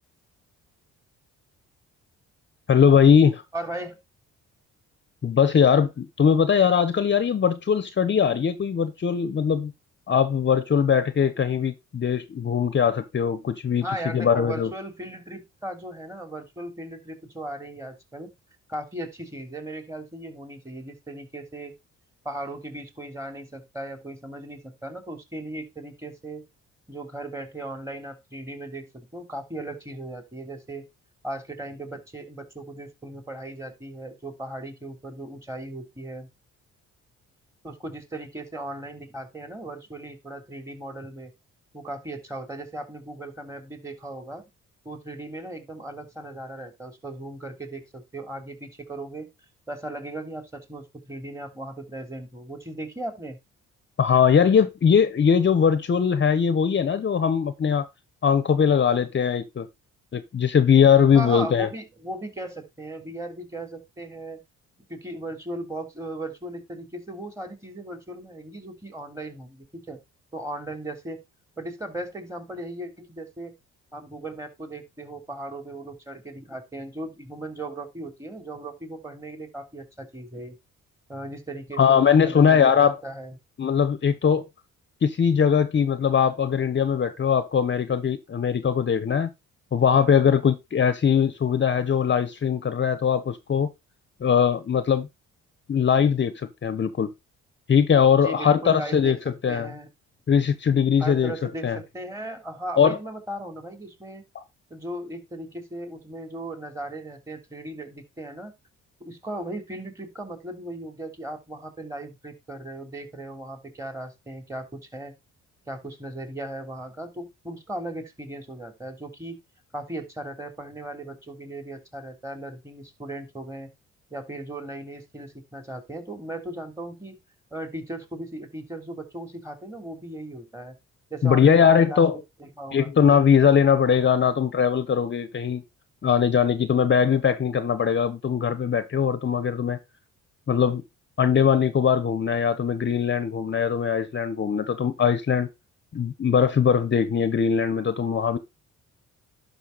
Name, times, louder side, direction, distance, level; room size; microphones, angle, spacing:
voice 1, 2.7-3.4 5.2-9.7 10.1-13.8 14.1-14.7 54.0-57.9 58.2-59.7 60.1-61.7 81.8-82.9 83.6-84.4 85.0-89.3 89.7-93.7 94.2-95.1 95.7-97.1 97.7-99.7 100.3-101.3 101.6-101.8 102.8-103.0 104.3-104.4 131.2-132.2 132.7-135.6 136.0-139.8 140.5-140.8 141.2-145.5 145.9-148.4, left 7 dB, 40° left, 0.9 m, -20 dB
voice 2, 3.5-4.0 13.8-18.3 18.7-21.7 22.2-26.4 26.9-30.9 31.2-36.3 37.6-41.3 41.7-44.4 44.8-49.3 49.7-53.4 61.1-64.4 64.9-70.0 70.3-71.2 71.6-73.5 73.9-80.5 81.1-83.4 98.2-99.1 99.5-99.9 101.0-104.2 104.7-108.5 109.0-115.1 115.7-119.4 119.7-123.7 124.1-127.2 127.5-130.7 131.1-132.0 132.4-132.9, right 1 dB, 10° right, 3.2 m, -37 dB
11.5 x 5.7 x 4.0 m
cardioid pair, 90°, 30 cm